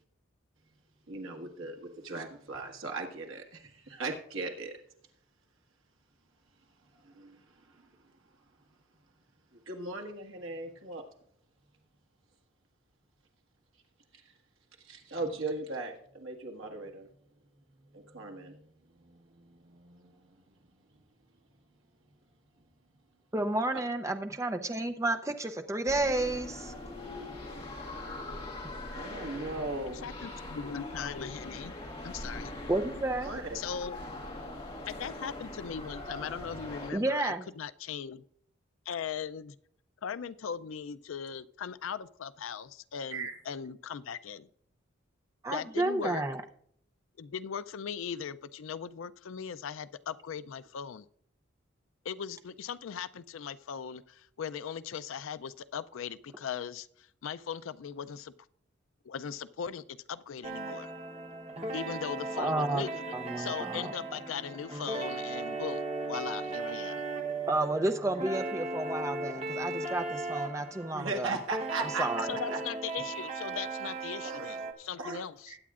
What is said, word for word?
You know, with the with the dragonflies. So I get it. I get it. Good morning, Ahene. Come up. Oh, Jill, you're back. I made you a moderator. And Carmen. Good morning. I've been trying to change my picture for three days. Oh, no. One time, Ahene. I'm sorry. What is that? So that happened to me one time. I don't know if you remember. Yeah. I could not change. And Carmen told me to come out of Clubhouse and and come back in. That I've didn't work. That. It didn't work for me either. But you know what worked for me is I had to upgrade my phone. It was something happened to my phone where the only choice I had was to upgrade it because my phone company wasn't su- wasn't supporting its upgrade anymore, even though the phone oh, was new. Oh, so end up I got a new phone and boom, voila, here I am. Oh, well, this is going to be up here for a while then, because I just got this phone not too long ago. I'm sorry. So that's not the issue. So that's not the issue. Something else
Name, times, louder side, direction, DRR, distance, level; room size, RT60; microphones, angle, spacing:
voice 1, 1.1-4.8 7.0-7.9 9.5-11.0 14.1-14.2 14.8-17.1 17.9-18.7 19.0-20.3 28.9-30.0 33.2-33.6 43.1-43.3 61.5-61.7 70.9-72.0 72.5-72.6 74.2-74.7 75.0-75.6, right 3 dB, 75° right, 2 dB, 1.6 m, -38 dB
voice 2, 23.3-26.7 32.7-33.3 36.9-37.5 45.4-46.4 62.4-62.8 63.1-63.9 67.5-71.3 72.0-72.3, right 2 dB, 15° right, 6 dB, 0.5 m, -31 dB
sound 1, 25.9-36.9, left 1 dB, 30° left, 1.6 m, -42 dB
voice 3, 30.0-31.7 32.0-32.5 33.5-34.0 34.9-38.2 38.9-39.6 40.0-44.5 45.5-46.2 47.2-51.1 52.0-58.3 59.0-60.9 61.7-65.8 66.1-67.0 71.3-71.4 72.3-75.5, left 7 dB, 75° left, 15 dB, 0.4 m, -39 dB
sound 2, 60.4-74.7, right 3 dB, 30° right, 1.0 m, -37 dB
21.0 x 8.4 x 2.4 m, 0.65 s
head